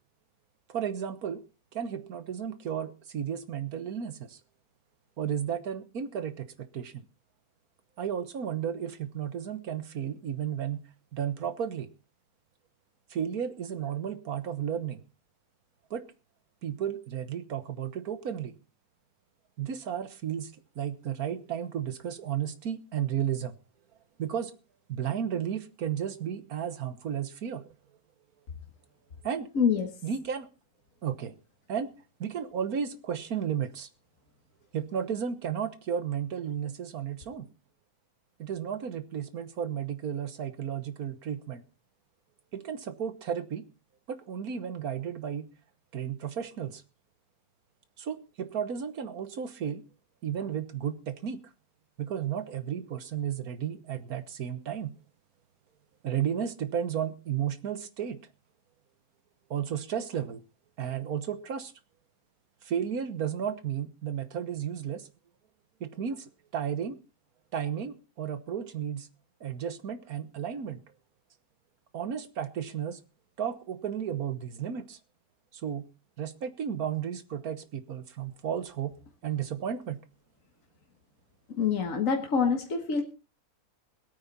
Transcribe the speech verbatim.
For example, can hypnotism cure serious mental illnesses? Or is that an incorrect expectation? I also wonder if hypnotism can fail even when done properly. Failure is a normal part of learning, but people rarely talk about it openly. This hour feels like the right time to discuss honesty and realism because blind relief can just be as harmful as fear. And we Yes. can, okay, and we can always question limits. Hypnotism cannot cure mental illnesses on its own. It is not a replacement for medical or psychological treatment. It can support therapy, but only when guided by trained professionals. So, hypnotism can also fail even with good technique because not every person is ready at that same time. Readiness depends on emotional state, also stress level, and also trust. Failure does not mean the method is useless, it means tiring, timing, or approach needs adjustment and alignment. Honest practitioners talk openly about these limits. So, respecting boundaries protects people from false hope and disappointment. Yeah, that honesty feel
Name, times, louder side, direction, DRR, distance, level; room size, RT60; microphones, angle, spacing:
voice 1, 0.7-1.4 1.7-4.4 5.2-7.0 8.0-10.8 11.1-11.9 13.1-15.0 15.9-16.0 16.6-18.5 19.6-23.6 24.2-24.5 24.9-27.7 29.2-29.5 30.0-30.5 31.0-31.3 31.7-31.9 32.2-33.9 34.7-37.5 38.4-41.6 42.5-43.6 44.1-45.5 45.9-46.8 48.0-49.8 50.2-51.4 52.0-54.9 56.0-58.2 59.5-60.4 60.8-61.7 62.6-65.1 65.8-67.0 67.5-69.1 69.4-70.8 71.9-73.0 73.4-75.0 75.5-75.9 76.2-78.9 79.2-80.0, right 8 dB, 80° right, 12 dB, 1.7 m, -33 dB
voice 2, 29.5-29.9 81.6-83.0, left 6 dB, 60° left, 4 dB, 1.9 m, -26 dB
21.5 x 8.7 x 4.2 m, 0.32 s
omnidirectional pair, 1.5 m